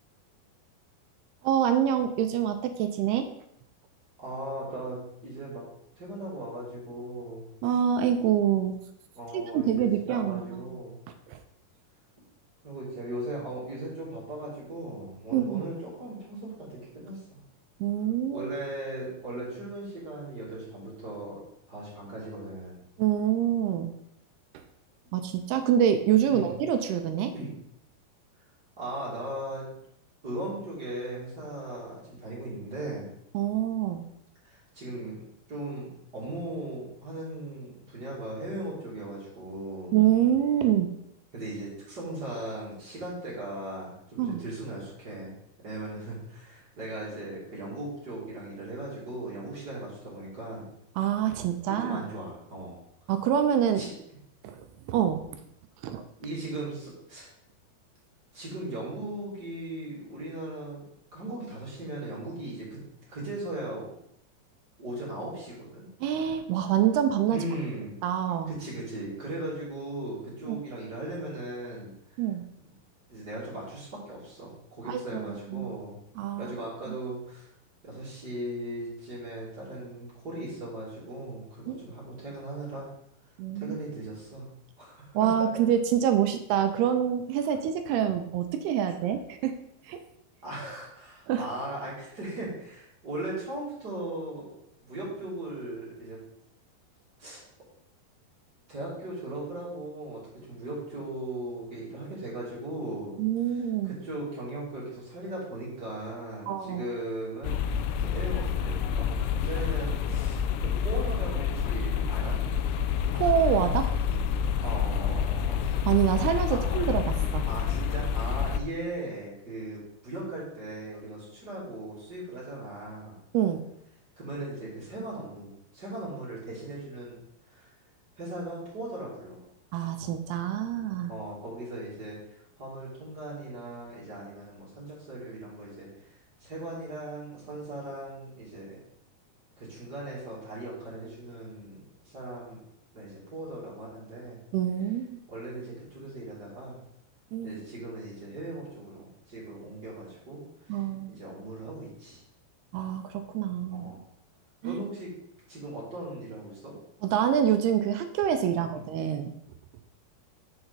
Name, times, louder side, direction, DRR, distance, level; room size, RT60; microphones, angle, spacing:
voice 1, 1.4-3.3 7.6-8.8 9.3-10.6 11.3-11.4 15.3-15.6 17.8-18.5 23.0-23.9 24.5-24.6 25.1-27.3 33.3-34.0 39.9-40.9 44.2-44.4 51.0-52.0 53.1-53.8 54.4-54.6 54.9-55.3 55.8-56.0 66.0-67.4 68.0-68.5 70.5-70.6 72.2-72.4 74.8-75.2 75.5-75.8 76.2-76.5 81.7-81.8 83.4-83.7 85.1-89.5 89.9-90.0 91.3-91.5 103.2-104.0 106.5-106.9 113.1-113.9 115.9-117.5 123.3-123.6 129.7-131.1 144.5-145.2 147.3-147.6 150.7-151.1 152.7-153.9 154.6-154.8 157.0-159.3, right 10 dB, 80° right, 8 dB, 2.5 m, -26 dB
voice 2, 4.2-5.7 6.0-7.5 9.1-11.0 12.6-17.4 18.3-21.4 21.7-22.8 26.3-26.5 27.3-27.5 28.8-29.7 30.2-33.1 34.4-35.2 35.5-40.0 41.3-45.3 45.6-50.7 51.6-52.8 53.8-53.9 56.2-57.3 58.3-60.8 61.1-62.8 63.1-63.9 64.8-65.9 67.3-68.0 68.4-72.2 73.1-76.0 76.4-77.5 77.8-82.9 83.5-84.5 84.8-85.3 90.4-94.5 94.8-96.2 97.2-97.4 98.7-103.2 103.5-112.4 114.6-115.7 116.5-116.6 117.5-123.1 124.2-127.2 127.5-127.7 128.2-129.4 131.1-136.1 136.4-138.8 139.6-142.6 142.9-144.4 145.3-146.8 147.4-150.9 151.1-152.2 153.7-154.0 154.6-155.1 155.5-156.8 158.5-158.8, right 1 dB, 30° right, -7 dB, 2.5 m, -38 dB
sound 1, 107.4-118.6, left 7 dB, 85° left, 2.7 m, -28 dB
7.8 x 6.9 x 4.0 m, 0.75 s
omnidirectional pair, 4.7 m